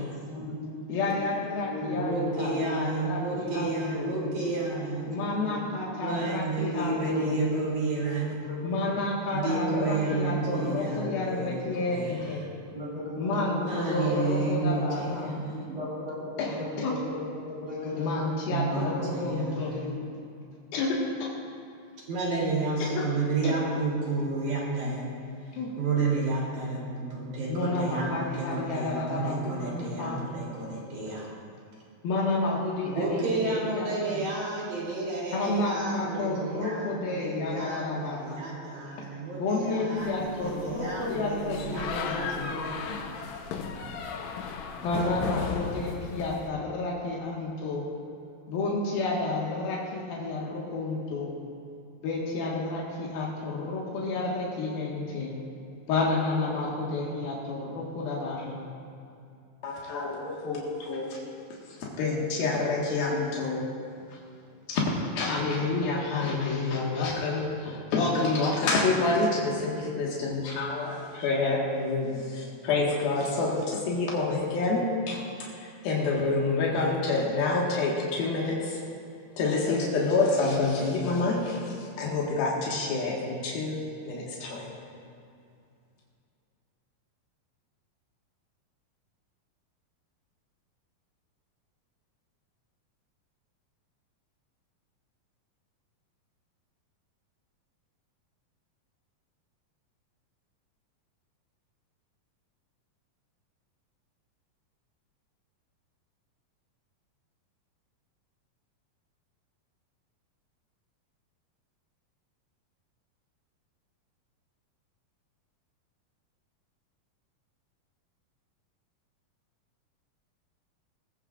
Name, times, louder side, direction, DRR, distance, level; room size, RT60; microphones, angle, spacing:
voice 1, 0.1-1.2 1.6-2.7 3.4-4.3 4.9-5.8 6.8-8.1 8.4-8.9 10.1-11.2 11.9-12.0 12.7-15.1 15.6-18.1 19.7-20.0, left 2 dB, 10° right, -6 dB, 3.6 m, -36 dB
voice 2, 0.9-4.1 5.1-7.4 8.6-12.5 13.2-15.3 16.4-16.9 17.9-19.7 20.7-21.3 22.8-23.1 23.4-23.5 25.5-25.7 27.5-30.2 32.0-34.2 35.3-38.5 39.4-42.6 42.9-43.0 44.8-47.9 48.5-51.3 52.0-55.4 55.9-58.6 59.6-61.2 61.5-63.7 64.1-64.2 64.7-78.8 79.4-84.7, left 3 dB, 90° left, -4 dB, 3.4 m, -29 dB
voice 3, 1.9-5.1 6.0-8.4 9.3-12.3 13.7-15.8 18.5-19.7 22.1-25.1 25.8-31.3 32.9-43.3 43.7-44.1 44.7-44.9, right 3 dB, 55° right, -5 dB, 4.4 m, -31 dB
sound 1, 40.0-46.5, left 6 dB, 75° left, 1.8 m, -36 dB
21.0 x 14.5 x 2.4 m, 2.4 s
omnidirectional pair, 4.1 m